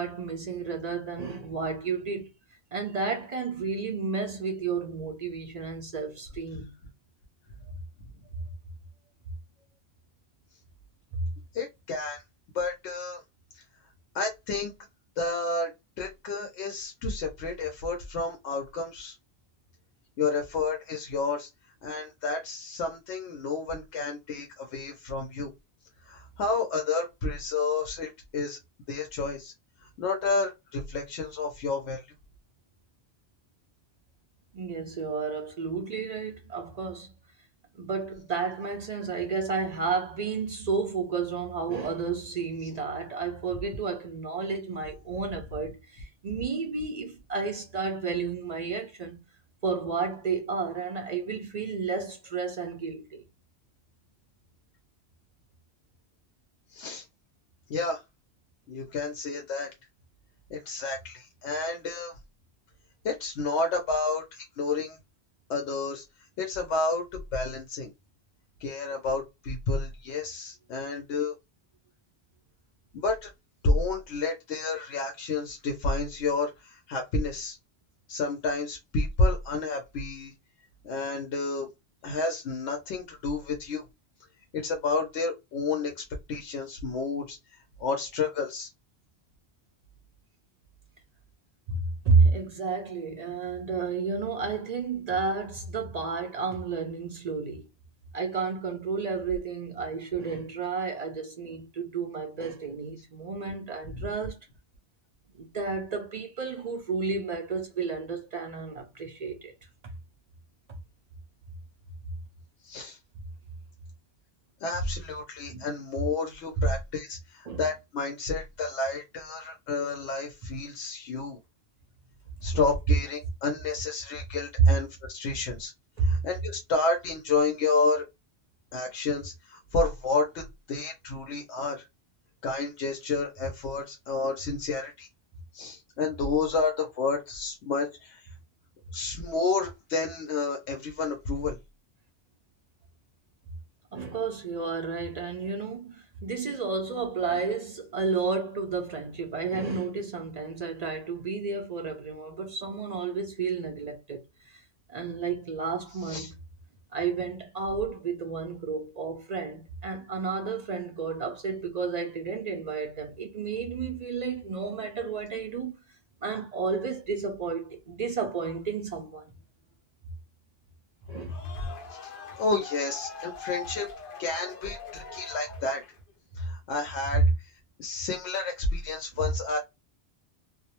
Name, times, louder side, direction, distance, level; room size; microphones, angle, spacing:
voice 1, 0.0-2.3 2.7-6.7 34.5-37.1 37.7-49.2 49.6-53.2 91.7-97.7 98.1-104.4 105.3-109.5 109.8-109.9 115.5-115.7 116.6-116.7 117.5-117.7 126.0-126.1 143.9-154.6 154.9-156.3 156.9-165.8 166.2-169.3 171.1-171.7 177.1-177.3, right 4 dB, 50° right, 0.5 m, -31 dB
voice 2, 11.5-12.2 12.5-13.2 14.1-14.7 15.2-15.7 16.0-19.1 20.2-21.5 21.8-25.5 26.1-28.6 28.9-29.5 30.0-32.0 56.7-57.0 57.7-58.0 58.7-59.7 60.5-62.2 63.0-65.0 65.5-66.0 66.4-67.9 68.6-71.3 72.9-73.3 73.6-77.6 78.1-80.3 80.8-81.7 82.0-83.8 84.6-88.7 112.6-113.0 114.6-121.4 122.4-125.7 126.0-128.0 128.7-131.8 132.4-135.1 135.5-138.2 138.9-141.6 156.1-156.3 172.4-173.9 174.2-175.8 176.4-177.2 177.8-179.6, left 3 dB, 90° left, 0.9 m, -30 dB
sound 1, 171.1-176.1, left 6 dB, 60° left, 0.7 m, -42 dB
2.5 x 2.0 x 2.8 m
omnidirectional pair, 1.1 m